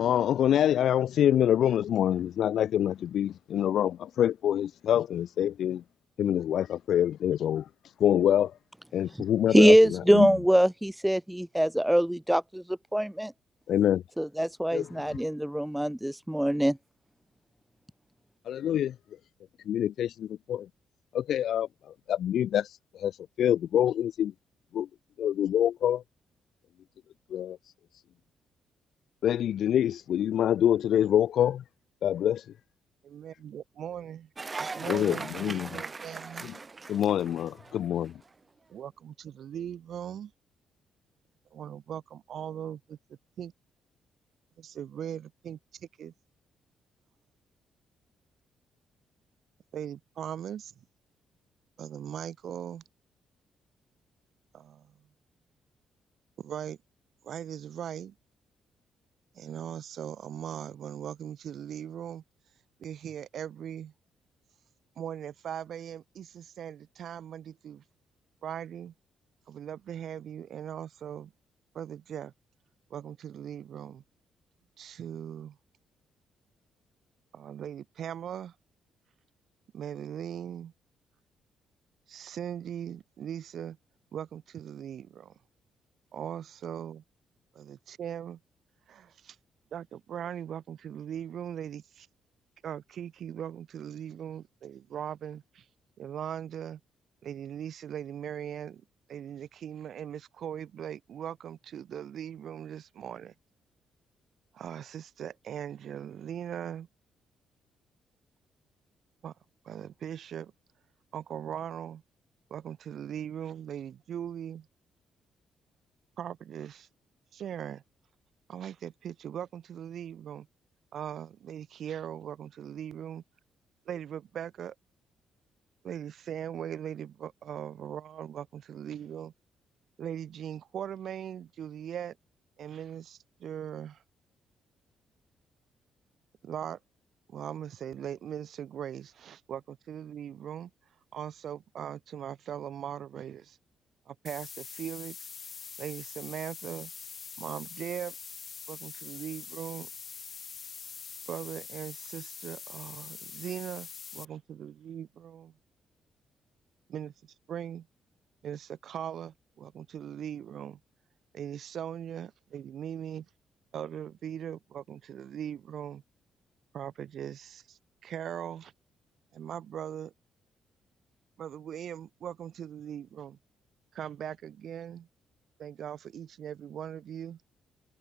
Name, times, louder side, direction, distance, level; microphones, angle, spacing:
voice 1, 0.0-5.8 6.2-7.7 8.0-8.5 8.9-10.3 13.7-14.0 14.7-14.9 18.5-18.9 19.7-20.7 21.1-21.7 22.1-24.3 24.7-24.9 25.2-26.0 27.3-27.6 29.2-31.6 32.0-32.5 34.9-35.7 36.4-36.5 36.9-38.1, left 10 dB, 60° left, 0.5 m, -26 dB
voice 2, 9.5-13.3 14.2-16.8, right 1 dB, 5° right, 0.7 m, -23 dB
voice 3, 33.0-34.3 34.6-36.5 38.7-40.3 41.5-43.5 44.6-46.1 49.7-50.7 51.8-52.8 54.5-54.9 56.4-56.8 57.2-58.1 59.3-62.2 62.8-63.9 64.9-67.8 68.4-68.9 69.5-71.3 71.7-72.3 72.9-74.0 74.8-75.6 77.3-78.5 79.7-80.7 82.1-83.8 84.1-85.3 86.1-87.0 87.5-88.4 88.9-89.4 89.7-92.1 92.6-95.6 96.0-96.8 97.2-98.8 99.1-103.3 104.5-106.9 109.2-109.3 109.6-110.5 111.1-112.0 112.5-114.7 116.2-116.9 117.3-117.8 118.5-120.5 120.9-123.2 123.8-124.7 125.8-129.3 130.0-132.2 132.6-134.0 136.4-136.8 137.3-140.7 141.1-143.6 144.1-145.3 145.8-146.9 147.4-148.1 148.7-149.9 151.3-155.5 156.9-157.9 158.4-160.8 161.3-163.2 163.7-166.0 166.7-168.7 169.3-170.1 171.4-173.4 173.9-175.1 175.6-177.4, right 9 dB, 50° right, 1.6 m, -39 dB
Cheering / Applause, 34.4-38.1, right 4 dB, 20° right, 1.1 m, -39 dB
sound 1, 144.3-154.3, left 6 dB, 35° left, 1.7 m, -44 dB
cardioid pair, 175°, 0 cm